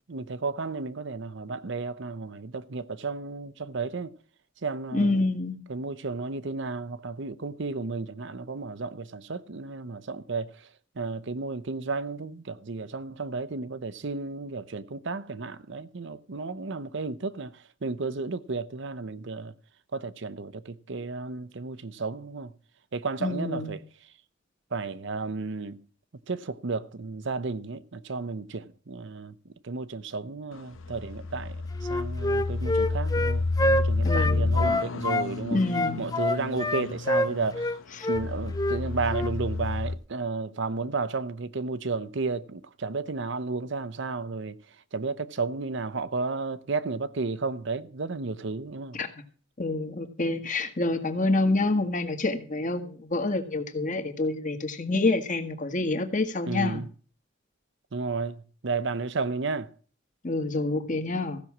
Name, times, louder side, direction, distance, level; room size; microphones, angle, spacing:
voice 1, 0.1-4.1 4.6-5.3 5.7-10.7 11.0-19.5 19.9-22.5 22.9-24.1 24.7-25.8 26.3-35.6 36.0-37.8 38.1-44.6 44.9-49.0 56.5-56.9 57.9-59.7, right 4 dB, 65° right, 0.7 m, -33 dB
voice 2, 4.9-5.6 23.2-23.7 34.0-34.4 35.5-36.0 48.9-49.1 49.6-56.8 60.2-61.4, left 2 dB, 40° left, 1.7 m, -27 dB
sound 1, 30.5-39.9, left 3 dB, 85° left, 0.8 m, -30 dB
Wind instrument woodwind instrument, 31.8-35.3 35.7-37.8 38.0-38.2 38.5-38.8 39.1-39.3, left 1 dB, 20° left, 0.7 m, -26 dB
15.5 x 6.3 x 7.3 m
head